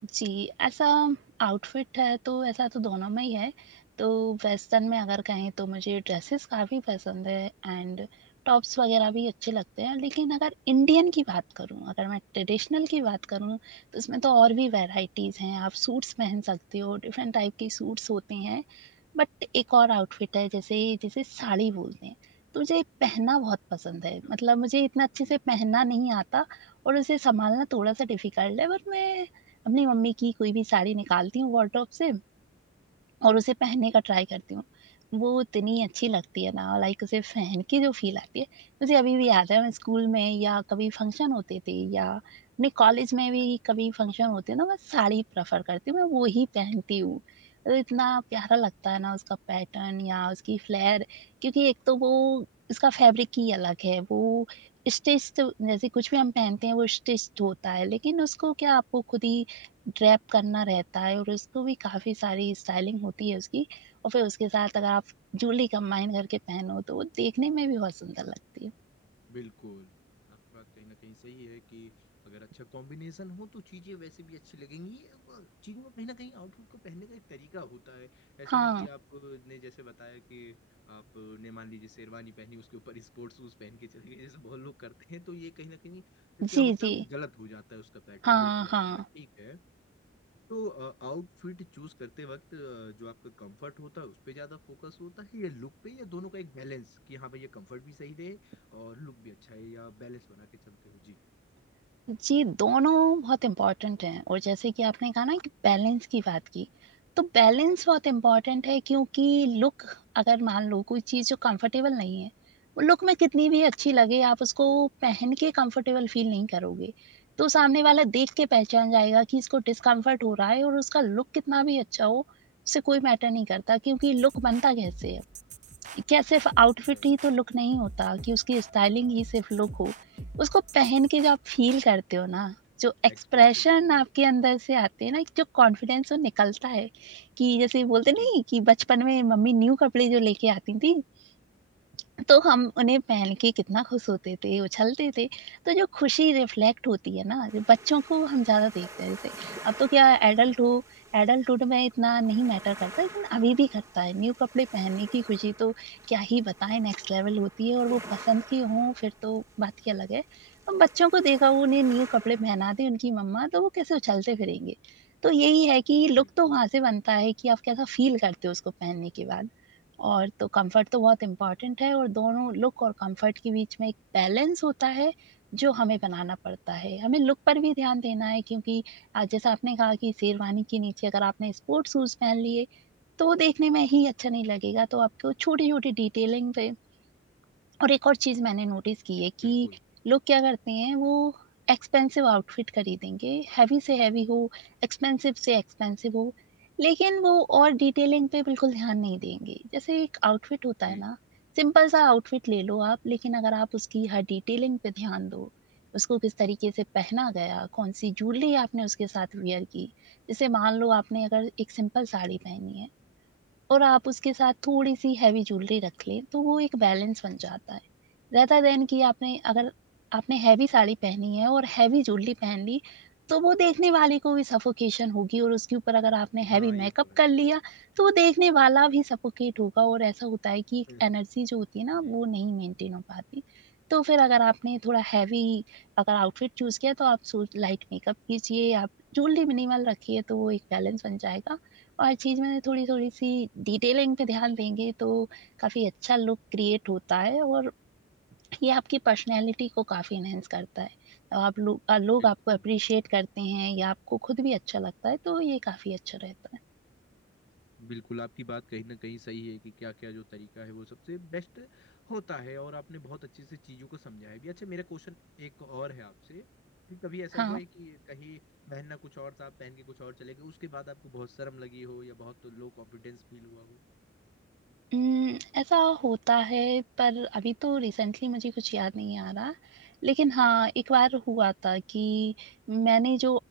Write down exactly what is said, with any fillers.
जी, ऐसा आउटफिट है तो ऐसा तो दोनों में ही है। तो वेस्टर्न में अगर कहें तो मुझे ड्रेसेस काफ़ी पसंद है एंड टॉप्स वग़ैरह भी अच्छे लगते हैं। लेकिन अगर इंडियन की बात करूँ, अगर मैं ट्रेडिशनल की बात करूँ तो इसमें तो और भी वैराइटीज़ हैं। आप सूट्स पहन सकते हो, डिफरेंट टाइप की सूट्स होती हैं। बट एक और आउटफिट है जैसे जिसे साड़ी बोलते हैं, तो मुझे पहनना बहुत पसंद है। मतलब मुझे इतना अच्छे से पहनना नहीं आता और उसे सँभालना थोड़ा-सा डिफ़िकल्ट है, बट मैं अपनी मम्मी की कोई भी साड़ी निकालती हूँ वार्डरोब से और उसे पहनने का ट्राई करती हूँ। वो इतनी अच्छी लगती है ना, लाइक उसे पहन के जो फ़ील आती है, मुझे अभी भी याद है। मैं स्कूल में या कभी फंक्शन होते थे या अपने कॉलेज में भी कभी फंक्शन होते हैं ना, मैं साड़ी प्रेफ़र करती हूँ, मैं वो ही पहनती हूँ। तो इतना प्यारा लगता है ना उसका पैटर्न या उसकी फ्लेयर, क्योंकि एक तो वो उसका फैब्रिक ही अलग है, वो स्टिच्ड, जैसे कुछ भी हम पहनते हैं वो स्टिच्ड होता है, लेकिन उसको क्या आपको खुद ही ड्रैप करना रहता है और उसको भी काफ़ी सारी स्टाइलिंग होती है उसकी। और फिर उसके साथ अगर आप ज्वेलरी कंबाइन करके पहनो तो वो देखने में भी बहुत सुंदर लगती है। बिल्कुल, आपकी बात कहीं न कहीं सही है कि अगर अच्छा कॉम्बिनेशन हो तो चीज़ें वैसे भी अच्छी लगेंगी। अब चीज़ों में कहीं न कहीं आउटफिट को पहनने का एक तरीका होता है। ऐसा नहीं कि हाँ, आपने जैसे बताया कि आपने मान लीजिए शेरवानी पहनी, उसके ऊपर स्पोर्ट्स शूज़ पहन के चले गए, जैसे बहुत लोग करते हैं, तो ये कहीं न कहीं क्या जी, होता है, जी। वो गलत हो जाता है उसका पैटर्न। हाँ, बिल्कुल, आपकी बात हाँ। ठीक है। तो अ, आउटफिट चूज़ करते वक़्त अ, जो आपका कम्फर्ट होता है, उस पे ज़्यादा फ़ोकस होता है या लुक पे, या दोनों का एक बैलेंस कि हाँ, भई ये कम्फर्ट भी सही रहे और लुक भी अच्छा है, या बैलेंस बना के चलते हो? जी। जी, दोनों बहुत इम्पोर्टेंट हैं और जैसे कि आपने कहा ना कि बैलेंस की बात की, तो बैलेंस बहुत इम्पोर्टेंट है, क्योंकि लुक, अगर मान लो कोई चीज़ जो कंफर्टेबल नहीं है, वो लुक में कितनी भी अच्छी लगे, आप उसको पहन के कंफर्टेबल फ़ील नहीं करोगे। तो सामने वाला देख के पहचान जाएगा कि इसको डिस्कम्फर्ट हो रहा है, और उसका लुक कितना भी अच्छा हो, उससे कोई मैटर नहीं करता, क्योंकि लुक बनता कैसे है? क्या सिर्फ़ आउटफिट ही तो लुक नहीं होता कि उसकी स्टाइलिंग ही सिर्फ़ लुक हो। उसको पहन के जो आप फ़ील करते हो ना, जो एग्ज़ैक्टली, एक्सप्रेशन बिल्कुल। आपके अंदर से आते हैं ना, जो कॉन्फिडेंस वो निकलता है, कि जैसे बोलते जी, नहीं कि बचपन में मम्मी न्यू कपड़े जो लेके आती थी, तो हम उन्हें पहन के कितना खुश होते थे, उछलते थे। तो जो खुशी रिफ्लेक्ट होती है ना, जो बच्चों को हम ज़्यादा देखते हैं। जैसे अब तो क्या एडल्ट हो एडल्टहुड में इतना नहीं मैटर करता, लेकिन अभी भी करता है। न्यू कपड़े पहनने की खुशी तो क्या ही बताएँ, नेक्स्ट लेवल होती है, और वो पसंद के हों फिर तो बात ही अलग है। अब बच्चों को देखा, उन्हें न्यू कपड़े पहना दें उनकी मम्मा, तो वो कैसे उछलते फिरेंगे। तो यही है कि लुक तो बिल्कुल। वहाँ से बनता है कि आप कैसा फ़ील करते हो उसको पहनने के बाद। और तो कम्फर्ट तो बहुत इम्पोर्टेंट है, और दोनों लुक और कम्फर्ट के बीच में एक बैलेंस होता है, जो हमें बनाना पड़ता है। हमें लुक पर भी ध्यान देना है, क्योंकि अ, जैसा आपने कहा कि शेरवानी के नीचे अगर आपने स्पोर्ट्स शूज़ पहन लिए, तो वो देखने में ही अच्छा नहीं लगेगा। तो आपको छोटी-छोटी डिटेलिंग पे, और एक और चीज़ मैंने नोटिस की है कि बिल्कुल। लोग क्या करते हैं, वो एक्सपेंसिव आउटफिट खरीदेंगे, हेवी से हेवी हो, एक्सपेंसिव से एक्सपेंसिव हो, लेकिन वो और डिटेलिंग पे बिल्कुल ध्यान नहीं देंगे। जैसे एक आउटफिट होता है जी, ना, सिंपल सा आउटफिट ले लो आप, लेकिन अगर आप उसकी हर डिटेलिंग पे ध्यान दो, उसको किस तरीके से पहना गया, कौन-सी ज्वेलरी आपने उसके साथ वियर की। जैसे मान लो आपने अगर एक सिंपल साड़ी पहनी है और आप उसके साथ थोड़ी-सी हेवी ज्वेलरी रख लें, तो वो एक बैलेंस बन जाता है। रेदर देन कि आपने अगर आपने हेवी साड़ी पहनी है और हेवी ज्वेलरी पहन ली, तो वो देखने वाले को भी सफोकेशन होगी, और उसके ऊपर अगर आपने हेवी हाँ, ये मेकअप तो है। कर लिया, तो वो देखने वाला भी सफोकेट होगा, और ऐसा होता है कि एक हुँ, एनर्जी जो होती है ना, जी, वो नहीं मेंटेन हो पाती। तो फिर अगर आपने थोड़ा हेवी अगर आउटफिट चूज़ किया, तो आप सो लाइट मेकअप कीजिए, आप ज्वेलरी मिनिमल रखिए, तो वो एक बैलेंस बन जाएगा। और हर चीज़ में थोड़ी-थोड़ी सी डिटेलिंग पे ध्यान देंगे, तो काफ़ी अच्छा लुक क्रिएट होता है, और ये आपकी पर्सनैलिटी को काफ़ी एनहांस करता है। तो आप लो अ, लोग आपको बिल्कुल। एप्रिशिएट करते हैं या आपको खुद भी अच्छा लगता है, तो ये काफ़ी अच्छा रहता है। बिल्कुल, आपकी बात कहीं न कहीं सही है कि क्या-क्या जो तरीका है वो सबसे बेस्ट होता है, और आपने बहुत अच्छे से चीज़ों को समझाया भी। अच्छा, मेरा क्वेश्चन एक और है आपसे कि कभी ऐसा हुआ हाँ। है कि कहीं पहनना कुछ और था, आप पहन के कुछ और चले गए, उसके बाद आपको बहुत शर्म लगी हो या बहुत लो कॉन्फिडेंस फ़ील हुआ हो? उम, ऐसा होता है, पर अभी तो रिसेंटली मुझे कुछ याद नहीं आ रहा। लेकिन हाँ, एक बार हुआ था कि मैंने जो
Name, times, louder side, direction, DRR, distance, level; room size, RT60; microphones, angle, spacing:
voice 1, 0.1-3.5 4.0-8.1 8.5-18.6 19.1-19.3 19.5-22.1 22.5-26.5 26.9-29.3 29.7-32.2 33.2-34.6 35.1-38.5 38.8-42.2 42.6-47.2 47.7-49.2 49.5-54.6 54.9-59.7 60.0-63.8 64.0-65.0 65.3-68.7 78.5-78.9 86.4-87.0 88.2-89.0 102.1-106.7 107.2-112.3 112.8-116.9 117.4-122.2 122.7-125.2 125.9-129.9 130.4-132.9 133.3-141.0 142.3-150.8 151.1-160.2 160.7-164.7 165.2-169.5 170.0-175.1 175.5-182.7 183.2-186.8 187.8-189.7 190.1-191.3 191.7-194.6 195.0-196.3 196.8-201.2 201.6-205.5 205.9-209.9 210.3-212.9 213.7-217.8 218.3-219.7 220.1-223.0 223.3-233.4 233.9-235.6 236.0-238.9 239.1-241.6 242.0-247.7 248.6-250.9 251.3-256.3 267.4-267.6 274.9-279.5 280.0-283.4, right 7 dB, 60° right, 0.3 m, -25 dB
voice 2, 69.3-69.9 70.3-71.9 72.2-80.6 80.9-86.0 86.4-89.6 90.5-101.2 126.9-127.1 133.1-134.3 138.2-138.3 150.5-150.6 166.2-166.6 189.4-189.8 200.9-201.0 219.6-219.7 226.4-227.2 230.9-231.0 231.9-232.2 252.2-252.6 257.8-266.5 266.9-268.4 268.7-273.8, left 2 dB, 65° left, 1.8 m, -44 dB
sound 1, 124.0-131.8, right 3 dB, 40° right, 1.0 m, -43 dB
sound 2, 147.5-162.8, right 2 dB, 15° right, 2.5 m, -47 dB
open air
head